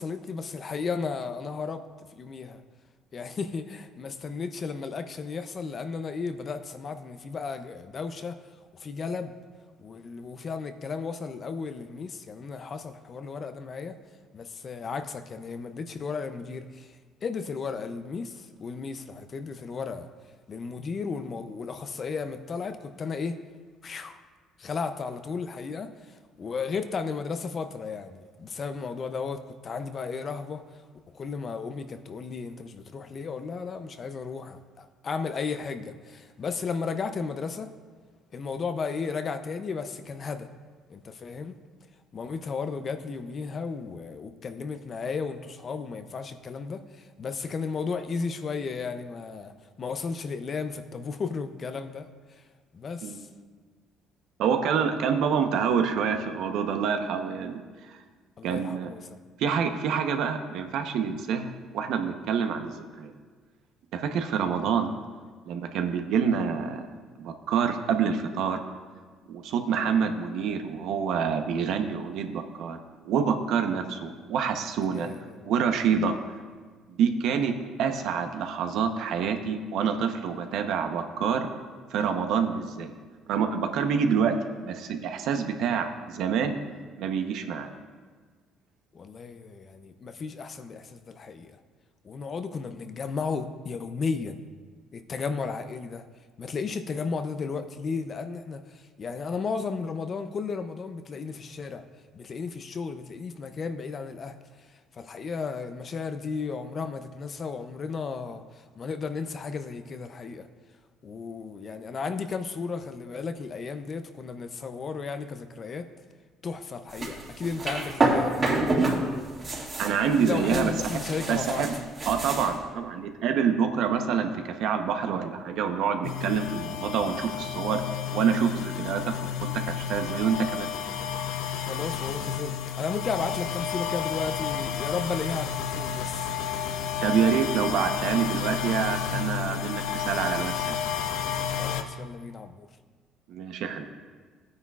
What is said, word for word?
حصلت لي، بس الحقيقة أنا أنا هربت في يوميها يعني. ما استنيتش لما الأكشن يحصل، لأن أنا إيه بدأت سمعت إن في بقى دوشة وفي جلب، وال- وفعلا الكلام وصل الأول للميس. يعني أنا حصل حوار الورق ده معايا، بس عكسك يعني ما اديتش الورق للمدير، ادت الورقة للميس، والميس راحت ادت الورقة للمدير، والمو... والأخصائية قامت طلعت. كنت أنا إيه خلعت على طول الحقيقة، وغبت عن المدرسة فترة يعني بسبب الموضوع دوت. كنت عندي بقى ايه رهبة، وكل ما امي كانت تقول لي انت مش بتروح ليه، اقول لها لا مش عايز اروح، اعمل اي حاجة. بس لما رجعت المدرسة الموضوع بقى ايه رجع تاني، بس كان هدى، انت فاهم. مامتها برضه جات لي يوميها و- واتكلمت معايا، وانتوا صحاب وما ينفعش الكلام ده. بس كان الموضوع ايزي شوية يعني، ما ما وصلش لإقلام في الطابور والكلام ده بس. هو كان كان بابا متهور شويه في الموضوع ده، الله يرحمه يعني. الله يرحمه كان ويسامحه. في حاجه في حاجه بقى ما ينفعش ننساها واحنا بنتكلم عن الذكريات. انت فاكر في رمضان لما كان بيجي لنا بكار قبل الفطار، وصوت محمد منير وهو بيغني اغنيه بكار، وبكار نفسه وحسونه ياه. ورشيده؟ دي كانت اسعد لحظات حياتي وانا طفل وبتابع بكار في رمضان بالذات. رم- بكار بيجي دلوقتي بس الاحساس بتاع زمان ما بيجيش معاه. والله يعني مفيش احسن من الاحساس ده الحقيقه. ونقعدوا كنا بنتجمعوا يوميا، التجمع العائلي ده ما تلاقيش التجمع ده دلوقتي. ليه؟ لان احنا يعني انا معظم رمضان كل رمضان بتلاقيني في الشارع، بتلاقيني في الشغل، بتلاقيني في مكان بعيد عن الاهل. فالحقيقه المشاعر دي عمرها ما تتنسى، وعمرنا ما نقدر ننسى حاجه زي كده الحقيقه. ويعني انا عندي كام صوره خلي بالك للايام ديت، وكنا بنتصوروا يعني كذكريات تحفه الحقيقه. اكيد انت عندك حاجه انا عندي كده زيها، وحابب بس نشاركها مع بس احب. بعض. اه طبعا طبعا نتقابل بكره مثلا في كافيه على البحر ولا حاجه، ونقعد نتكلم في الموضوع ده ونشوف الصور، وانا اشوف ذكرياتك وطفولتك عشتها ازاي، وانت كمان. خلاص هو اتفقنا. انا ممكن ابعت لك كام صوره كده دلوقتي، يا رب الاقيها على التليفون بس. طب يا ريت لو بعتها لي دلوقتي استنى منك رساله على الواتساب. خلاص يلا بينا عبور. ماشي يا حبيبي.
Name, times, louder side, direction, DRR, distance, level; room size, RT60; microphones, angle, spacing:
voice 1, 0.0-2.6 3.1-8.4 8.7-9.3 9.8-14.0 14.3-20.1 20.5-23.4 23.8-24.2 24.6-30.8 31.1-37.7 38.3-40.5 40.9-41.6 42.1-49.5 49.8-52.4 52.7-53.3 58.4-59.2 74.9-75.5 75.8-75.9 88.9-91.6 92.0-94.4 94.9-96.1 96.4-101.8 102.1-110.5 111.0-115.9 116.4-118.6 120.2-121.7 131.6-136.3 141.6-142.7, left 5 dB, 35° left, 9 dB, 0.5 m, -34 dB
voice 2, 54.4-57.6 57.9-58.0 58.4-58.9 59.4-63.1 63.9-64.9 65.5-66.9 67.2-68.6 69.3-75.1 75.5-76.1 76.9-77.5 77.8-81.5 81.9-82.9 83.3-84.4 84.6-86.6 87.0-87.7 119.8-120.7 121.3-121.7 122.1-127.8 128.1-129.1 129.4-130.7 137.0-140.8 143.3-143.8, right 7 dB, 70° right, 6 dB, 0.8 m, -27 dB
sound 1, 116.9-119.0 119.3-122.5, right 2 dB, 25° right, 2.0 m, -28 dB
sound 2, 126.0-141.8, left 9 dB, 85° left, 0.6 m, -31 dB
17.0 x 9.5 x 2.4 m, 1.5 s
cardioid pair, 140°, 0 cm